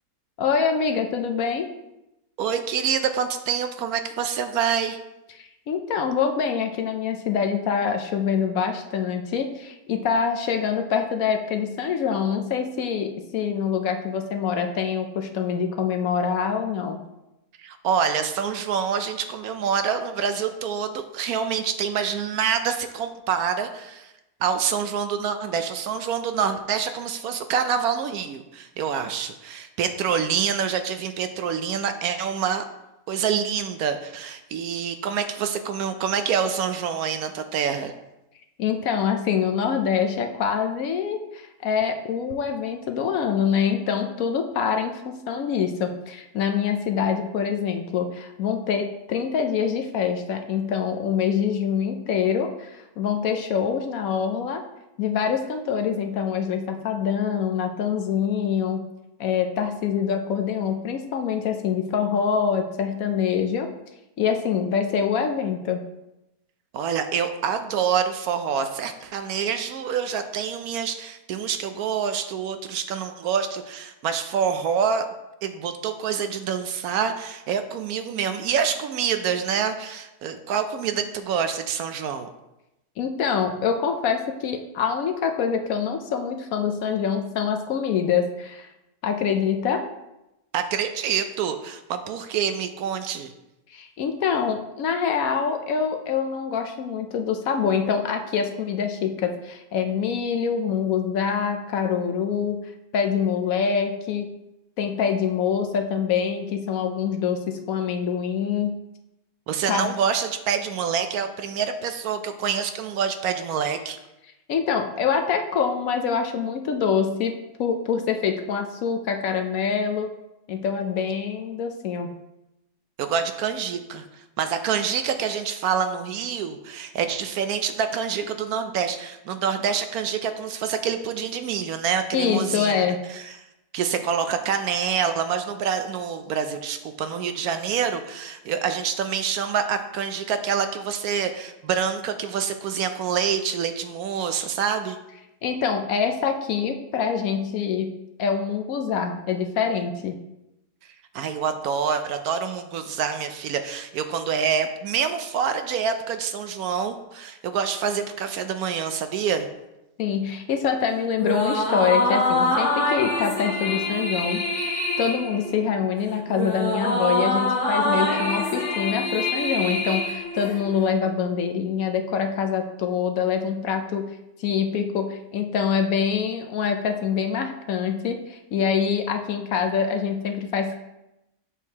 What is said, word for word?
Oi, amiga, tudo bem? Oi, querida, quanto tempo? Como é que você vai? Então, vou bem. Aqui na minha cidade tá chovendo bastante e tá chegando perto da época de São João. Não sei se, se no lugar que você mora tem o costume de comemorar ou não. Olha, São João a gente comemora no Brasil todo, realmente tem, mas nada se compara ao São João do Nordeste. O São João do Nordeste é como se fosse o Carnaval no Rio, eu acho. Petrolina, eu já tive em Petrolina, é uma coisa linda. E como é que você comem- como é que é o São João aí na tua terra? Então, assim, no Nordeste é quase é, o evento do ano, né? Então, tudo para em função disso. Na minha cidade, por exemplo, vão ter trinta dias de festa. Então, o mês de junho inteiro vão ter shows na orla de vários cantores. Então, Wesley Safadão, Natanzinho, é, Tarcísio do Acordeon, principalmente assim, de forró, de sertanejo. E assim, vai ser o evento. Olha, eu adoro forró. Sertanejo, eu já tenho minhas. Tem uns que eu gosto, outros que eu não gosto, mas forró, eh, botou coisa de dançar, é comigo mesmo. E as comidas, né? Eh, Qual comida que tu gosta de São João? Então, eu confesso que a única coisa que eu não sou muito fã do São João são as comidas. Acredita? Acredito, mas por quê? Me conte. Então, na real, eu, eu não gosto muito do sabor. Então, aqui as comidas típicas é milho, munguzá, caruru, pé de moleque, tem pé de moça também, que são alguns doces com amendoim. Você não Ca- gosta de pé de moleque? É a primeira pessoa que eu conheço que não gosta de pé de moleque. Então, eu até como, mas eu acho muito doce por, por ser feito com açúcar, caramelo. Então, é bem docinho. Eu gosto de canjica. Mas a canjica que a gente fala no Rio é diferente da canjica do Nordeste. No Nordeste, a canjica é como se fosse aquele pudim de milho, né? Isso Cremosinho, é. que você coloca canela. Mas no, Bra- no Brasil, desculpa, no Rio de Janeiro, eu- a gente também chama a canjica aquela que você, branca, que você cozinha com leite, leite moça, sabe? Então, essa aqui pra gente é o munguzá, é diferente. Ai, eu adoro, adoro munguzá, minha filha. Eu, quando é, mesmo fora de época de São João, eu gosto de fazer pro café da manhã, sabia? Sim, isso até me lembrou uma história que assim, sempre que tá perto do São João, todo mundo se reúne na casa da minha avó e a gente faz meio que uma oficina pro São João. Então, todo mundo leva bandeirinha, decora a casa toda, leva um prato típico. Então, é bem uma época assim bem marcante. E aí, aqui em casa, a gente sempre faz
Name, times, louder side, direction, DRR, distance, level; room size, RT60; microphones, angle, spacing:
voice 1, 0.4-1.7 5.4-17.0 38.6-54.6 55.0-58.8 59.2-63.7 64.2-65.8 83.0-88.7 89.0-89.8 93.7-102.6 102.9-104.3 104.8-108.7 109.6-109.9 114.5-120.1 120.5-122.1 132.1-133.0 145.4-147.9 148.2-150.1 160.0-174.1 174.4-180.8, left 7 dB, 70° left, 5 dB, 1.0 m, -25 dB
voice 2, 2.4-5.0 17.6-24.1 24.4-32.7 33.1-37.9 66.7-75.1 75.4-82.3 90.5-93.3 109.5-114.0 123.0-124.1 124.4-133.3 133.7-145.0 151.1-159.5, right 7 dB, 75° right, 8 dB, 1.0 m, -26 dB
sound 1, 161.1-170.9, left 2 dB, 50° left, 1.6 m, -25 dB
7.1 x 6.3 x 2.8 m, 0.92 s
omnidirectional pair, 1.7 m